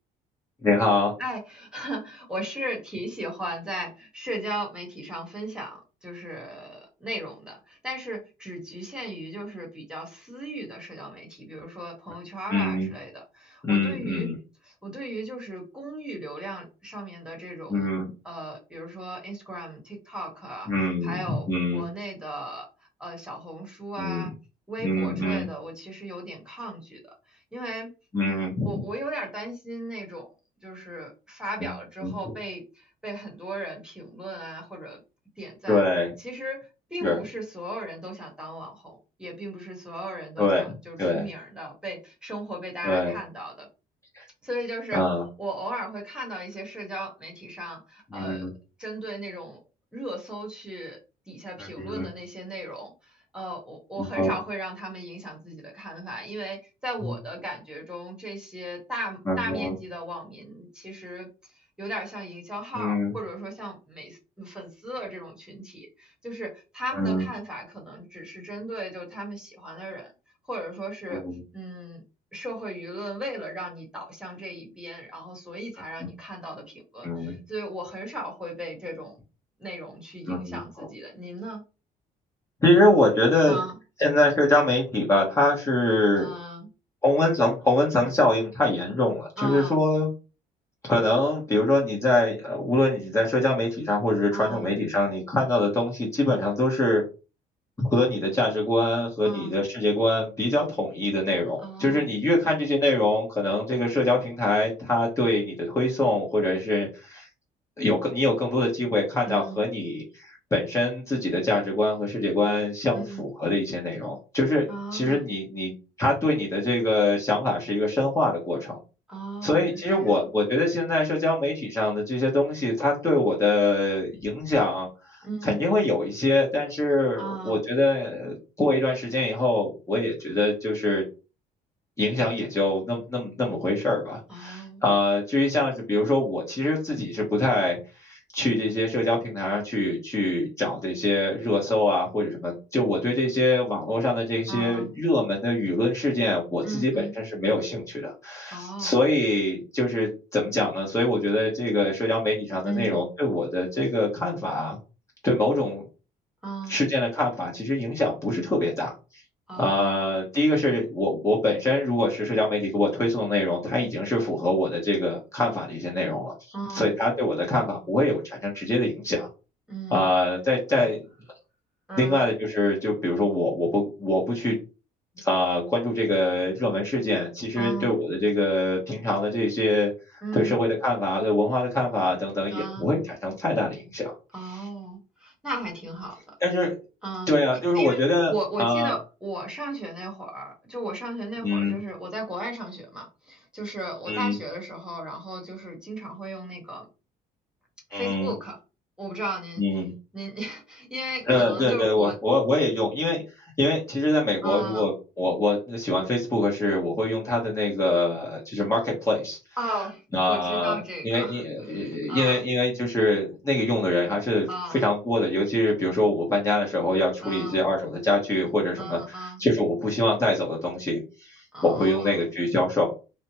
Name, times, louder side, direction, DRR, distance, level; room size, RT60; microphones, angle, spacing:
voice 1, 0.6-1.1 12.5-12.9 13.6-14.4 17.7-18.1 20.7-21.8 24.0-24.3 24.8-25.5 28.1-28.8 31.6-31.7 32.0-32.1 35.7-36.1 37.0-37.2 40.4-40.6 41.0-41.2 42.8-43.1 44.1-44.2 44.9-45.2 48.1-48.5 51.6-52.1 54.0-54.3 57.1-57.2 59.3-59.7 62.7-63.1 66.9-67.3 71.1-71.3 77.0-77.3 80.2-80.9 82.6-83.6 84.0-86.3 87.0-90.1 90.8-97.0 97.8-107.3 107.8-114.6 114.9-118.8 119.4-124.9 125.4-131.0 132.0-137.7 138.0-154.8 155.2-155.8 156.7-158.9 159.6-169.3 169.9-171.0 172.0-174.6 175.2-184.1 184.5-184.6 186.4-186.7 187.3-188.3 188.6-188.9 191.4-191.8 194.1-194.3 197.9-198.3 199.6-199.9 201.3-203.2 203.6-204.9 205.2-209.4 210.1-210.7 211.0-214.5 214.8-221.4 221.6-222.9, left 1 dB, 15° left, -3 dB, 1.0 m, -24 dB
voice 2, 1.2-14.3 14.6-17.9 18.2-20.7 21.0-22.7 23.0-24.3 24.7-27.9 28.2-30.3 30.6-35.0 35.4-35.8 36.2-36.6 36.9-43.7 44.4-45.0 45.4-48.4 48.8-49.6 49.9-51.0 51.3-61.3 61.8-70.1 70.5-71.2 71.5-72.0 72.3-79.2 79.6-81.6 83.5-83.8 86.1-86.7 89.4-89.8 94.3-94.7 99.2-99.6 101.6-102.1 109.2-109.6 112.9-113.2 114.7-115.3 119.1-120.3 125.2-125.6 127.2-127.6 134.3-134.8 144.5-144.9 146.6-147.1 148.5-149.0 152.7-153.0 156.4-156.8 159.5-160.0 166.5-166.9 169.7-170.1 171.9-172.2 177.6-177.9 180.2-180.5 182.5-182.9 184.3-186.3 187.0-187.3 187.7-188.0 188.3-196.9 197.9-198.6 199.0-199.6 200.1-202.1 204.4-204.9 209.6-210.0 210.3-212.4 214.5-214.9 217.2-217.6 218.8-219.4 221.5-222.3, right 1 dB, 5° right, -1 dB, 1.2 m, -36 dB
3.1 x 2.1 x 2.8 m, 0.31 s
cardioid pair, 110°, 17 cm